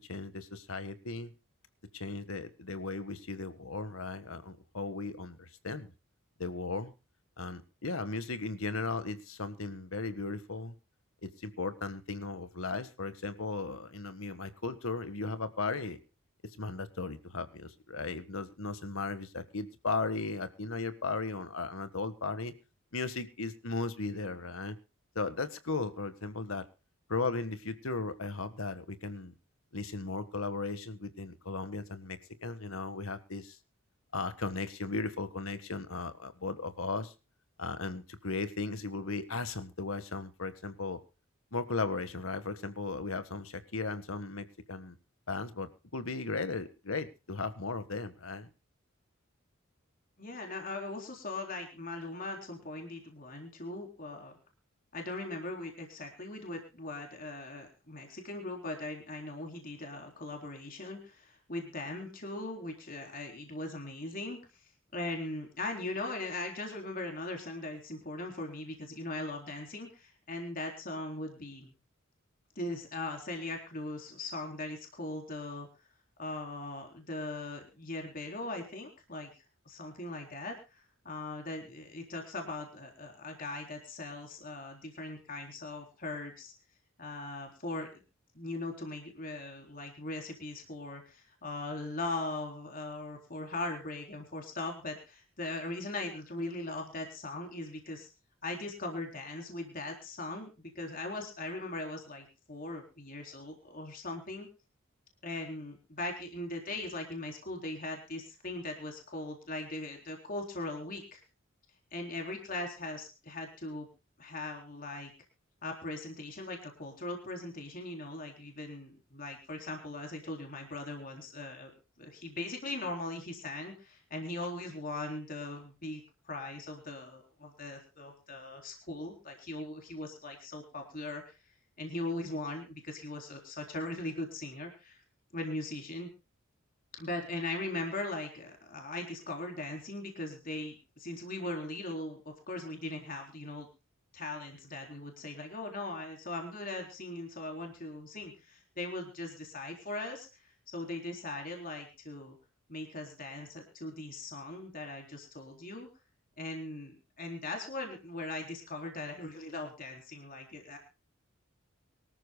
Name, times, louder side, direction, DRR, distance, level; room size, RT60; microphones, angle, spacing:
voice 1, 0.1-1.3 1.9-5.9 6.4-6.9 7.4-10.7 11.2-16.0 16.6-22.5 22.9-24.8 25.1-26.6 27.1-29.3 29.7-33.6 34.1-37.1 37.6-41.0 41.5-44.9 45.3-48.5, left 3 dB, 85° left, 11 dB, 1.6 m, -36 dB
voice 2, 50.2-54.3 54.9-64.4 64.9-71.7 72.6-75.7 76.2-79.3 79.7-86.5 87.0-87.9 88.3-98.1 98.4-104.5 105.2-111.2 111.9-113.9 114.2-115.1 115.6-121.7 122.0-131.4 131.8-135.0 135.3-136.1 137.0-143.7 144.1-152.4 152.7-155.9 156.4-160.8, left 2 dB, 45° left, 2 dB, 3.9 m, -40 dB
24.0 x 13.5 x 2.3 m, 0.31 s
head